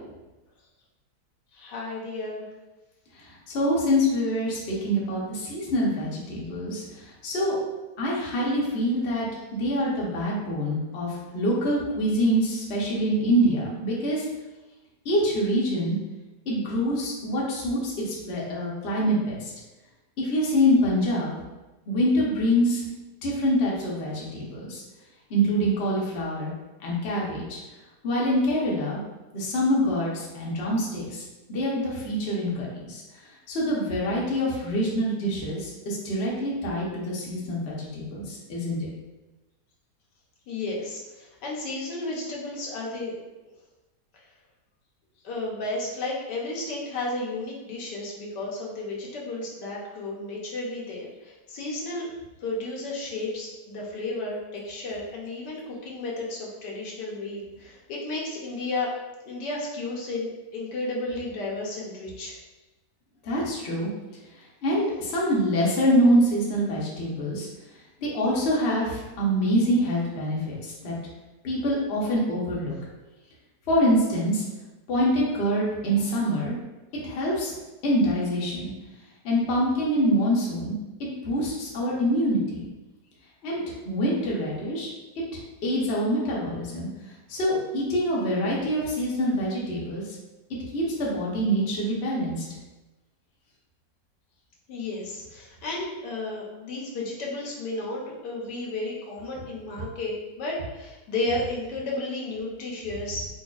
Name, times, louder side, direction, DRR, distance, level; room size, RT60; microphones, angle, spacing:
voice 1, 1.5-2.5 40.5-43.1 45.2-52.1 52.4-58.9 59.2-62.4 94.7-103.3, left 2 dB, 80° left, -3 dB, 1.4 m, -33 dB
voice 2, 3.2-7.6 8.0-9.3 9.6-14.3 15.0-16.0 16.5-19.5 20.2-21.3 21.9-22.8 23.2-24.8 25.3-26.5 26.8-27.6 28.0-29.0 29.3-31.2 31.5-33.0 33.5-38.9 63.2-63.9 64.6-67.5 68.0-70.9 71.4-72.7 73.7-74.4 74.9-76.6 77.0-77.5 77.8-78.7 79.2-80.7 81.0-82.7 83.4-84.9 85.6-86.9 87.3-90.0 90.7-92.4, equal, 50° left, -4 dB, 0.8 m, -25 dB
4.3 x 2.5 x 2.3 m, 1.1 s
omnidirectional pair, 1.8 m